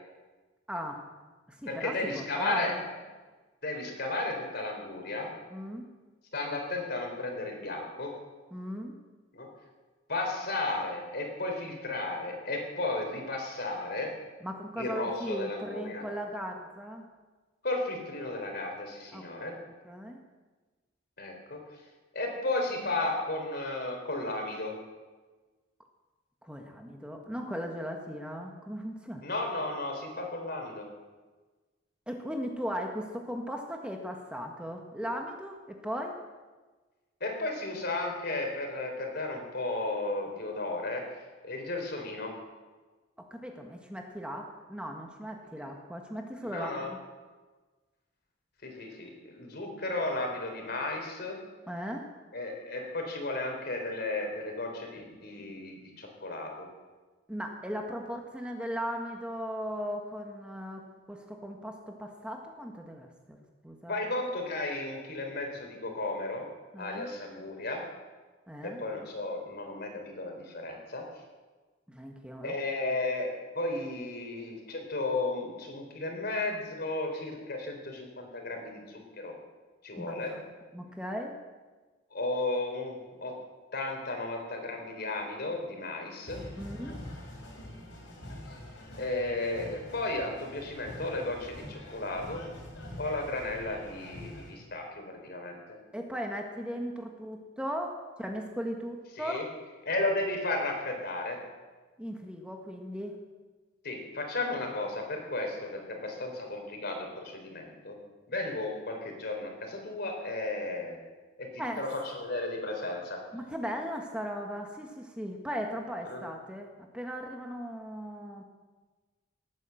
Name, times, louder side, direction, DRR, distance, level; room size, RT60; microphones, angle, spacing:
voice 1, 0.7-1.0 1.5-2.8 5.5-5.9 8.5-9.0 14.4-17.1 19.1-19.2 19.8-20.2 26.4-29.2 32.1-36.1 43.3-47.0 51.7-52.1 57.3-64.0 66.7-67.1 68.5-68.8 71.9-72.6 80.0-80.5 80.7-81.3 86.6-87.0 95.9-99.4 102.0-103.1 111.6-111.9 113.3-118.4, equal, 5° right, 2 dB, 1.5 m, -37 dB
voice 2, 1.7-2.7 3.6-5.3 6.3-8.1 9.3-9.5 10.1-14.1 14.8-16.0 17.6-19.5 21.2-21.6 22.1-24.7 29.2-30.8 37.2-41.0 41.4-42.3 46.4-46.9 48.6-51.4 52.3-56.7 63.9-66.4 66.8-67.8 68.6-71.0 72.4-79.3 79.8-80.3 82.1-83.3 83.7-86.4 89.0-92.4 93.0-95.8 99.2-99.4 99.9-101.4 103.8-108.0 108.3-111.0 111.4-111.5 111.8-113.2 116.1-116.2, left 2 dB, 60° left, 2 dB, 4.0 m, -34 dB
sound 1, 86.3-94.5, left 1 dB, 80° left, 5.6 m, -45 dB
19.0 x 9.3 x 7.8 m, 1.3 s
head